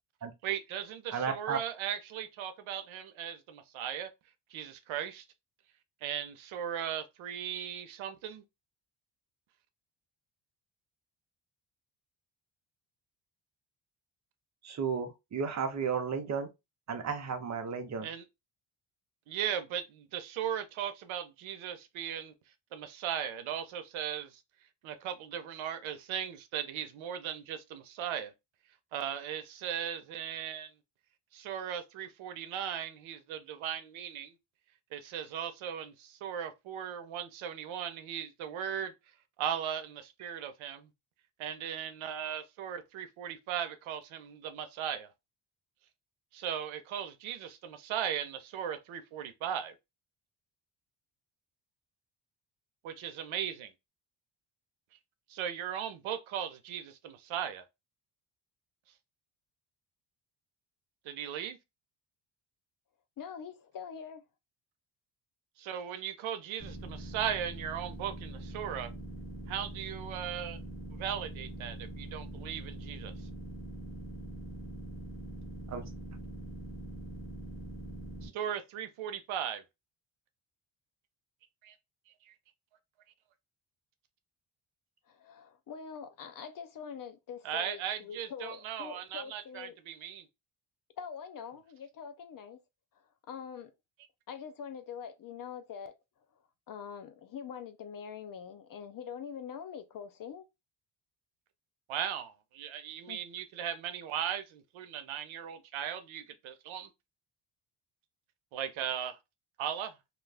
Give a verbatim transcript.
and, Wait, doesn't the and I can't. Surah actually talk about him as the Messiah, Jesus Christ? And Surah three something? So you have your religion, and I have my religion. And yeah, but the Surah talks about Jesus being the Messiah. It also says in a couple different art, uh, things that he's more than just the Messiah. Uh, it says in Surah three forty-nine, he's the divine meaning. It says also in Surah four one seventy-one, he's the word, Allah, and the spirit of him. And in uh, Surah three forty-five, it calls him the Messiah. So it calls Jesus the Messiah in the Surah three forty-five, which is amazing. So your own book calls Jesus the Messiah. Did he leave? No, he's still here. So when you call Jesus the Messiah in your own book in the Surah, how do you uh, validate that if you don't believe in Jesus? I'm Surah three forty-five. Well, I, I just wanted to say. I, I just to, don't know, to, and I'm not trying to be mean. Oh, I know. You're talking nice. Um, I just wanted to let you know that um he wanted to marry me, and he don't even know me, Kosi. Wow. You mean you could have many wives, including a nine-year-old child you could pistol him? Like uh, Allah?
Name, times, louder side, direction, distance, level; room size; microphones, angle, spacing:
voice 1, 0.4-4.1 4.5-5.2 6.0-8.4 18.0-18.2 19.3-22.3 22.7-24.4 24.8-28.3 28.9-30.7 31.3-34.3 34.9-38.9 39.4-40.9 41.4-45.1 46.3-49.7 52.8-53.7 55.3-57.6 61.0-61.6 65.6-68.9 69.5-70.6 70.9-73.1 78.2-79.6 81.6-81.8 82.3-82.4 87.4-90.3 101.9-106.9 108.5-109.2 109.6-109.9, right 9 dB, 75° right, 0.7 m, -37 dB
voice 2, 1.1-1.6 14.6-16.5 16.9-18.1 75.7-75.8, right 6 dB, 35° right, 0.7 m, -33 dB
voice 3, 63.2-64.2 85.1-89.8 91.0-92.6 93.0-93.7 94.3-95.9 96.7-100.5 103.1-103.2, left 7 dB, 45° left, 0.4 m, -44 dB
sound 1, 66.6-78.3, right 1 dB, 25° left, 1.4 m, -43 dB
2.4 x 2.3 x 3.3 m
cardioid pair, 105°, 49 cm